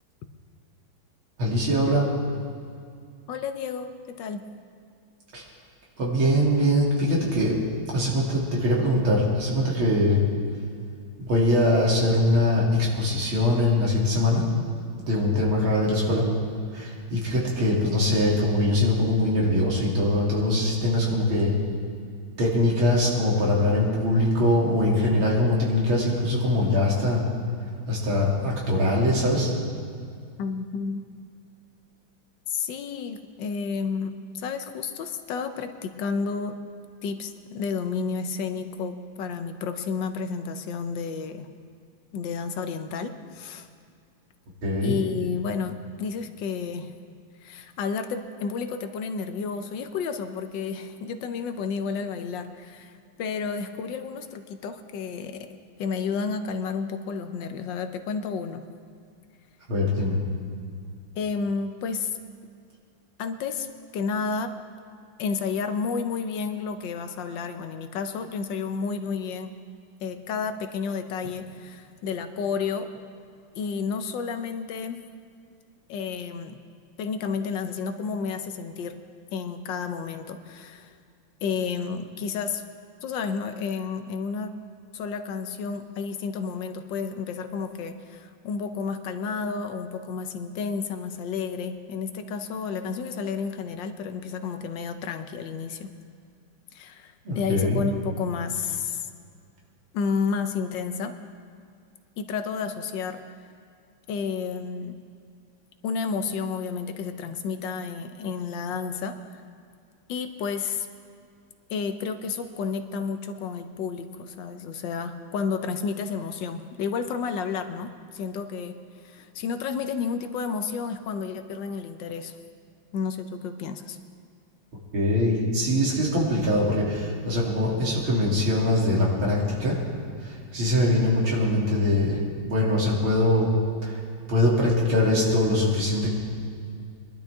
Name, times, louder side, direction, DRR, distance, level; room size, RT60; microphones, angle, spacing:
voice 1, 1.4-2.1 5.3-5.4 6.0-7.5 7.9-10.2 11.2-14.4 15.1-16.2 16.7-21.5 22.4-27.2 27.9-29.5 44.6-45.0 59.7-60.2 97.3-97.8 124.9-129.8 130.2-133.5 133.8-134.0 134.3-136.1, left 1 dB, 90° right, -4 dB, 3.5 m, -22 dB
voice 2, 3.3-4.4 30.4-31.0 32.5-36.6 37.0-41.5 42.1-43.7 44.8-46.9 47.4-55.5 55.8-58.6 61.2-62.2 63.2-63.7 63.9-64.5 65.2-69.5 70.0-72.9 73.5-75.0 75.9-76.6 77.0-79.0 79.3-80.9 81.4-82.6 83.0-84.5 84.9-95.9 96.7-99.1 99.9-101.1 102.2-103.2 104.1-104.9 105.8-109.1 110.1-110.9 111.7-118.8 119.0-122.3 122.9-124.0, left 5 dB, 70° left, 8 dB, 1.4 m, -31 dB
22.5 x 11.5 x 3.5 m, 2.3 s
omnidirectional pair, 2.2 m